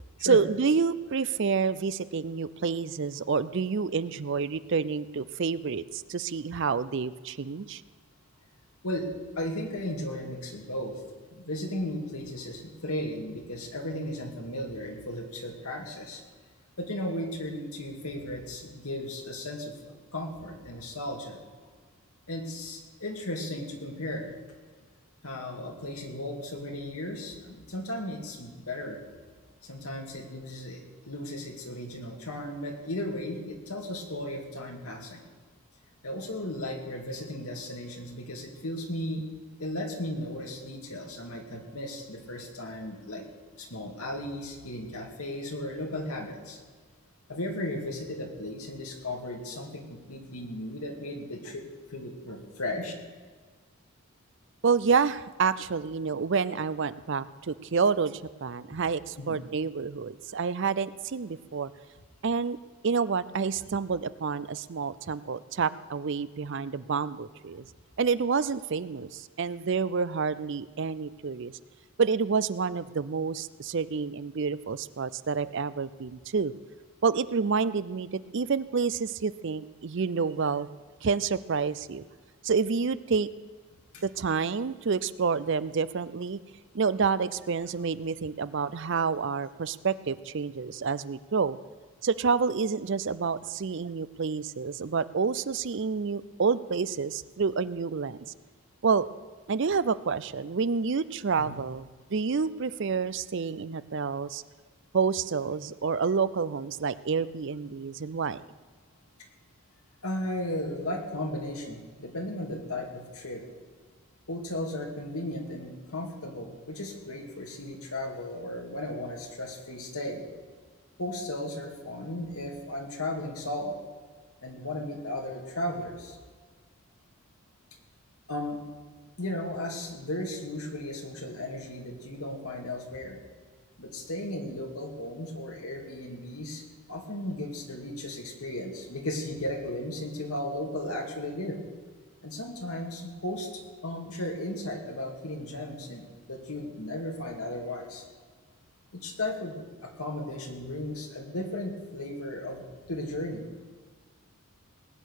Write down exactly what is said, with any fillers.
So, do you prefer visiting new places or do you enjoy returning to favorites to see how they've changed? Well, I think I enjoy a mix of both. Visiting new places is thrilling because everything is unfamiliar and full of surprises. But you know, returning to favorites gives a sense of comfort and nostalgia. It's interesting to compare how a place evolves over the years. Sometimes it's better, sometimes it loses, it loses its original charm, but either way, it tells a story of time passing. I also like revisiting destinations because it feels me it lets me notice details I might have missed the first time, like small alleys, hidden cafes, or local habits. Have you ever revisited a place and discovered something completely new that made the trip feel refreshed? Well, yeah, actually, you know, when I went back to Kyoto, Japan, I explored neighborhoods I hadn't seen before. And you know what? I stumbled upon a small temple tucked away behind the bamboo trees. And it wasn't famous, and there were hardly any tourists. But it was one of the most serene and beautiful spots that I've ever been to. Well, it reminded me that even places you think you know well can surprise you. So if you take the time to explore them differently, you know, that experience made me think about how our perspective changes as we grow. So travel isn't just about seeing new places, but also seeing new old places through a new lens. Well, I do have a question. When you travel, do you prefer staying in hotels, hostels, or a local homes like Airbnbs, and why? I like combination, depending on the type of trip. Hotels are convenient and comfortable, which is great for city travel or when I want a stress-free stay. Hostels are fun if I'm traveling solo and want to meet other travelers. Um, you know, as there's usually a social energy that you don't find elsewhere. But staying in local homes or Airbnbs often gives the richest experience because you get a glimpse into how local actually live. And sometimes hosts um, share insight about hidden gems in, that you'd never find otherwise. Each type of accommodation brings a different flavor of, to the journey.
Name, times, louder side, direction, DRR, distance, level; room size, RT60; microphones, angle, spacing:
voice 1, 0.2-7.8 54.6-61.7 62.2-62.6 62.8-67.6 68.0-71.5 72.0-76.5 77.0-80.7 81.0-82.0 82.4-83.3 84.0-86.4 86.7-91.6 92.0-98.2 98.8-99.1 99.5-104.4 104.9-108.4, right 5 dB, 55° right, 16 dB, 0.5 m, -28 dB
voice 2, 9.3-11.0 11.3-16.2 16.8-21.4 22.3-24.3 25.2-29.0 29.6-35.2 36.0-39.2 39.6-43.2 43.6-46.6 47.3-51.6 51.9-52.9 59.2-59.4 83.9-84.0 101.4-101.6 110.0-113.4 114.3-120.2 121.0-123.7 124.4-126.2 128.3-128.6 129.2-133.2 133.8-136.6 136.9-141.6 142.2-146.0 146.3-148.1 148.9-153.5, left 1 dB, 80° left, 2 dB, 2.4 m, -35 dB
19.5 x 9.0 x 6.5 m, 1.5 s
head